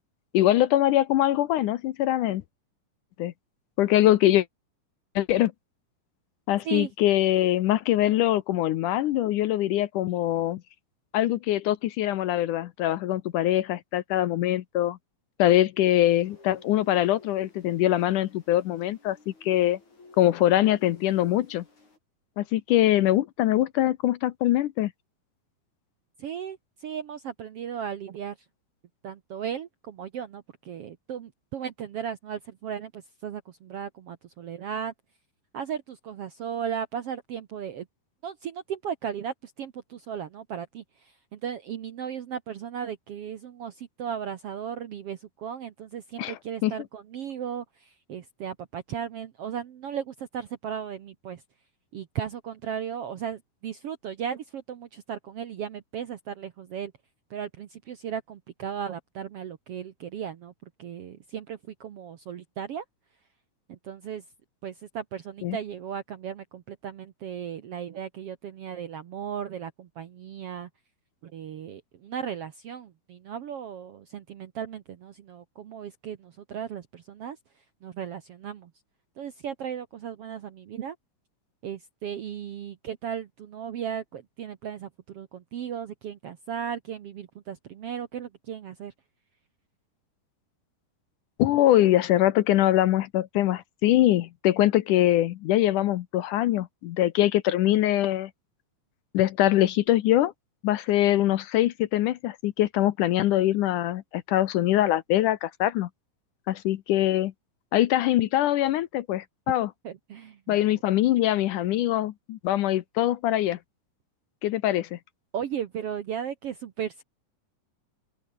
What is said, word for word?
igual lo tomaría como algo bueno, sinceramente, porque algo que yo quiero. Así Sí, que más que verlo como el mal, lo- yo lo diría como algo que todos quisiéramos, la verdad. Trabajar con tu pareja, estar cada momento, saber que está uno para el otro, él te tendió la mano en tu peor momento, así que como foránea te entiendo mucho. Así que me gusta, me gusta cómo está actualmente. sí, sí hemos aprendido a lidiar, tanto él como yo, ¿no? Porque tú, tú me entenderás, ¿no? Al ser foránea, pues estás acostumbrada como a tu soledad, a hacer tus cosas sola, pasar tiempo de, no, si no tiempo de calidad, pues tiempo tú sola, ¿no? Para ti. Entonces, y mi novio es una persona de que es un osito abrazador y besucón, entonces siempre quiere estar conmigo, este, apapacharme, o sea, no le gusta estar separado de mí, pues. Y caso contrario, o sea, disfruto, ya disfruto mucho estar con él y ya me pesa estar lejos de él, pero al principio sí era complicado adaptarme a lo que él quería, ¿no? Porque siempre fui como solitaria, entonces, pues esta personita Sí. llegó a cambiarme completamente la idea que yo tenía del amor, de la compañía, de una relación, y no hablo sentimentalmente, ¿no? Sino cómo es que nosotras, las personas, nos relacionamos. Entonces sí ha traído cosas buenas a mi vida. Este, ¿y qué tal tu novia? Cu- ¿Tiene planes a futuro contigo? ¿Se quieren casar? ¿Quieren vivir juntas primero? ¿Qué es lo que quieren hacer? Uy, hace rato que no hablamos de estos temas. Sí, te cuento que ya llevamos dos años. De aquí a que termine de estar lejitos yo, va a ser unos seis, siete meses, así que estamos planeando irnos a Estados Unidos, a Las Vegas, a casarnos. Así que ahí estás invitado, obviamente, pues, Pau. Va a ir mi familia, mis amigos, vamos a ir todos para allá. ¿Qué te parece? Oye, pero ya de que súper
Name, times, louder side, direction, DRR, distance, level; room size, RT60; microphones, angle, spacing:
voice 1, 0.3-2.4 3.2-3.3 3.8-4.5 5.2-5.5 6.5-10.6 11.1-15.0 15.4-19.8 20.2-21.6 22.4-24.9 46.2-46.7 65.4-65.6 91.4-98.3 99.1-100.3 100.6-105.9 106.5-107.3 107.7-109.7 110.5-113.6 114.4-115.0, left 14 dB, 75° left, 2.2 m, -23 dB
sound 1, 16.1-22.0, left 3 dB, 55° left, 9.2 m, -54 dB
voice 2, 26.2-28.4 29.0-34.9 35.5-37.9 38.2-51.4 51.9-56.9 57.3-62.8 63.7-64.2 64.6-70.7 71.2-77.4 77.8-78.7 79.2-80.9 81.6-88.9 109.8-110.6 115.3-117.0, right 8 dB, 65° right, 1.5 m, -36 dB
open air
omnidirectional pair, 4.1 m